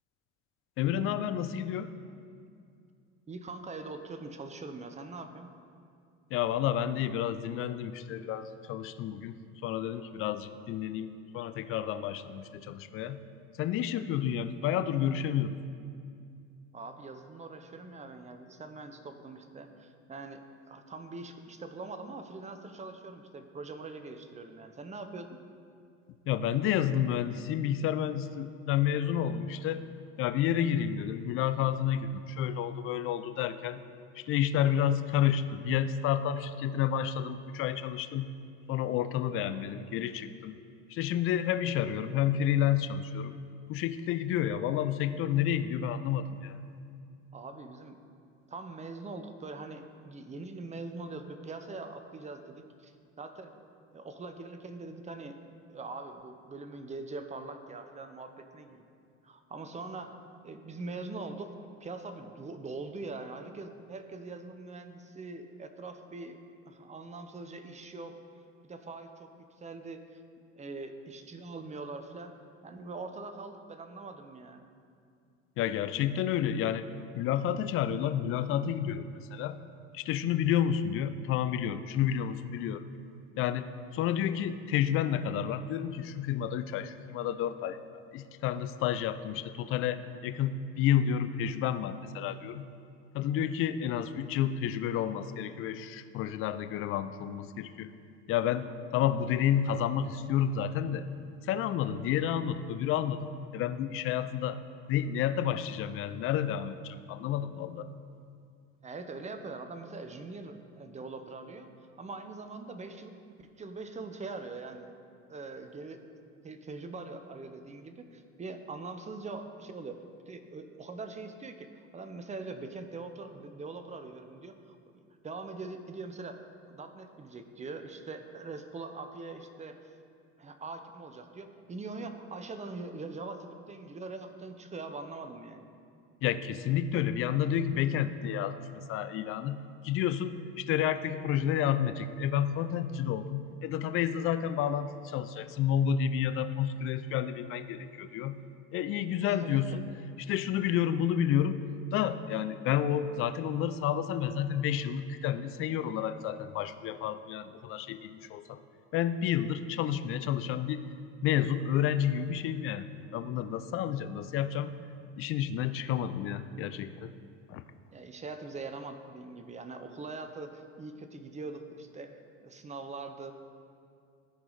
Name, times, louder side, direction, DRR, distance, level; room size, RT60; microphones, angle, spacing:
voice 1, 0.8-1.9 6.3-13.2 13.6-15.6 26.3-29.8 30.2-33.8 34.2-38.3 38.7-40.6 40.9-43.3 43.7-46.6 75.6-79.6 79.9-82.8 83.4-87.8 88.1-92.7 93.1-97.9 98.3-101.0 101.4-104.6 104.9-107.9 136.2-148.4 148.7-149.8 150.2-151.6 151.9-158.6 158.9-160.8 161.2-162.9 163.1-164.7 165.2-167.1 167.5-167.6, left 9 dB, 35° left, 12 dB, 0.4 m, -30 dB
voice 2, 3.3-5.5 16.7-25.4 47.3-48.0 48.5-53.5 53.9-55.4 55.7-58.8 59.2-60.1 60.4-61.5 61.8-66.4 66.7-68.2 68.6-69.3 69.6-70.0 70.6-72.4 72.6-74.6 108.8-114.9 115.3-116.0 116.4-120.0 120.3-124.8 125.2-126.4 126.7-129.8 130.4-135.7 149.2-149.8 152.0-152.2 167.9-173.3, right 3 dB, 20° right, 8 dB, 0.7 m, -42 dB
14.0 x 4.9 x 3.9 m, 2.3 s
hypercardioid pair, 75°, 38 cm